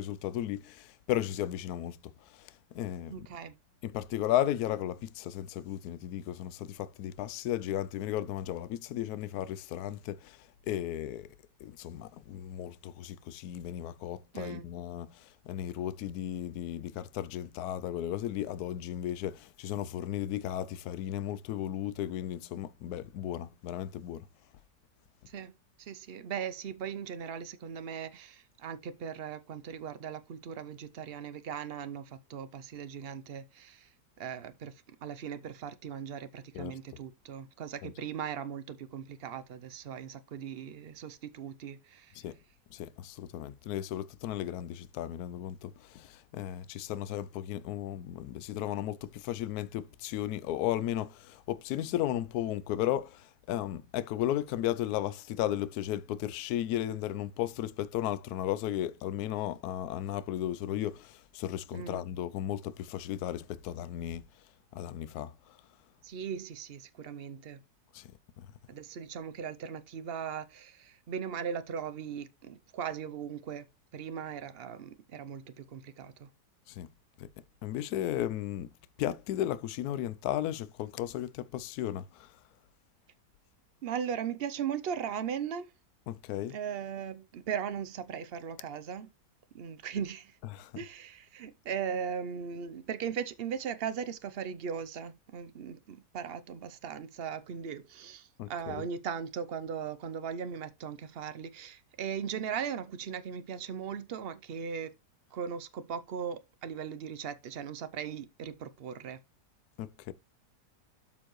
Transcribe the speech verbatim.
risultato lì, però ci si avvicina molto. Eh, Ok. In particolare Chiara con la pizza senza glutine, ti dico, sono stati fatti dei passi da giganti. Mi ricordo mangiavo la pizza dieci anni fa al ristorante e insomma molto così così, veniva cotta Mm. in, eh, nei ruoti di, di- di carta argentata, quelle cose lì. Ad oggi invece ci sono forni dedicati, farine molto evolute, quindi insomma, beh, buona, veramente buona. Sì, sì, sì. Beh, sì, poi in generale secondo me anche per quanto riguarda la cultura vegetariana e vegana hanno fatto passi da gigante eh, per- alla fine per farti mangiare praticamente Certo, tutto, cosa che certo. prima era molto più complicata, adesso hai un sacco di sostituti. Sì, sì, assolutamente. E soprattutto nelle grandi città, mi rendo conto, eh, ci stanno, sai, un pochino, un- si trovano molto più facilmente opzioni, o, o almeno opzioni si trovano un po' ovunque, però ehm, ecco, quello che è cambiato è la vastità delle opzioni, cioè il poter scegliere di andare in un posto rispetto a un altro, è una cosa che almeno a, a Napoli, dove sono io, sto Mm. riscontrando con molta più facilità rispetto ad anni, ad anni fa. Sì, sì, sì, sicuramente. Sì, Adesso diciamo che l'alternativa, bene o male, la trovi quasi ovunque. Prima era, era molto più complicato. sì. E- e invece, mh, piatti della cucina orientale, c'è qualcosa che ti appassiona? Ma allora, mi piace molto il ramen, Ok. eh, però non saprei farlo a casa, mm, quindi... Ehm, perché invece, invece a casa riesco a fare i gyoza, ho imparato abbastanza, quindi eh, Ok. ogni tanto quando, quando voglio mi metto anche a farli. E in generale è una cucina che mi piace molto, ma che conosco poco a livello di ricette, cioè non saprei riproporre. Ok.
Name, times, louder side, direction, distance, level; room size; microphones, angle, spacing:
voice 1, 0.0-3.2 3.8-10.4 10.7-11.3 11.6-24.2 36.5-36.8 37.8-37.9 42.1-42.3 42.7-64.3 64.7-65.3 67.9-68.5 76.7-76.9 77.2-77.3 77.6-78.7 79.0-82.3 86.1-86.6 90.5-90.7 98.4-98.8 109.8-110.1, left 12 dB, 70° left, 1.0 m, -35 dB
voice 2, 3.1-3.5 14.3-14.7 25.3-25.5 25.8-33.9 34.2-34.7 35.0-42.1 61.7-62.0 66.0-67.6 68.7-73.7 73.9-76.3 83.8-85.7 86.5-89.1 89.5-90.3 90.8-104.9 105.3-109.2, right 7 dB, 80° right, 0.5 m, -38 dB
12.5 x 4.6 x 3.0 m
omnidirectional pair, 1.8 m